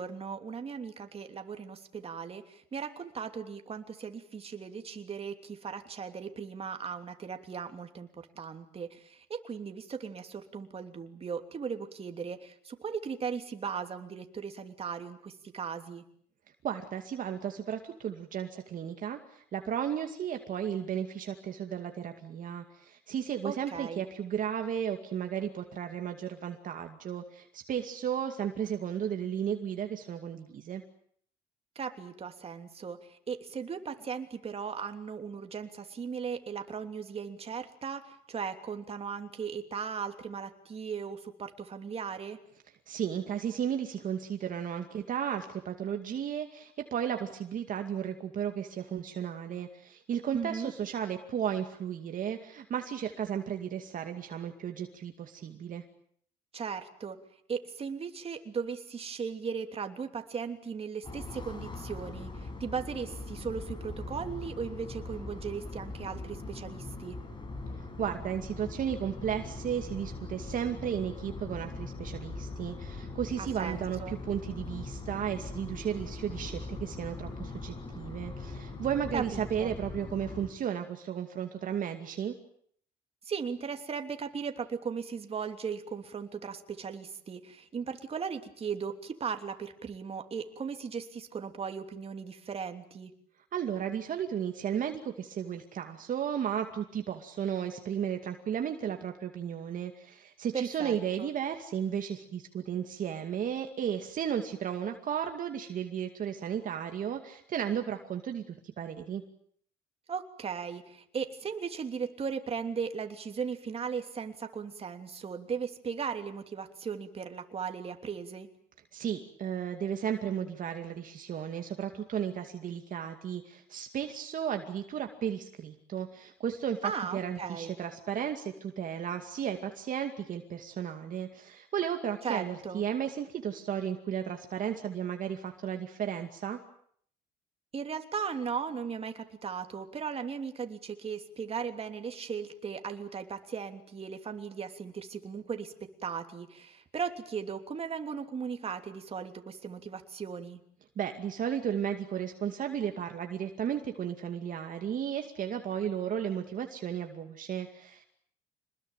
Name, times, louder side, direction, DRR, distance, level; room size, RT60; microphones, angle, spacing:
voice 1, 0.0-16.0 23.4-24.1 31.7-42.4 50.3-50.7 56.5-57.2 57.5-67.2 73.4-74.2 79.1-79.7 83.2-93.1 100.5-101.3 110.1-118.5 126.8-127.8 132.2-132.8 137.7-145.7 146.0-150.6, right 6 dB, 35° right, 6 dB, 3.1 m, -37 dB
voice 2, 16.6-30.8 42.9-55.8 68.0-82.4 93.5-109.2 118.9-136.6 151.0-158.0, right 8 dB, 50° right, 5 dB, 2.3 m, -34 dB
sound 1, 61.0-80.5, left 3 dB, 30° left, 6.9 m, -41 dB
26.5 x 20.5 x 9.1 m, 0.63 s
cardioid pair, 110°, 17 cm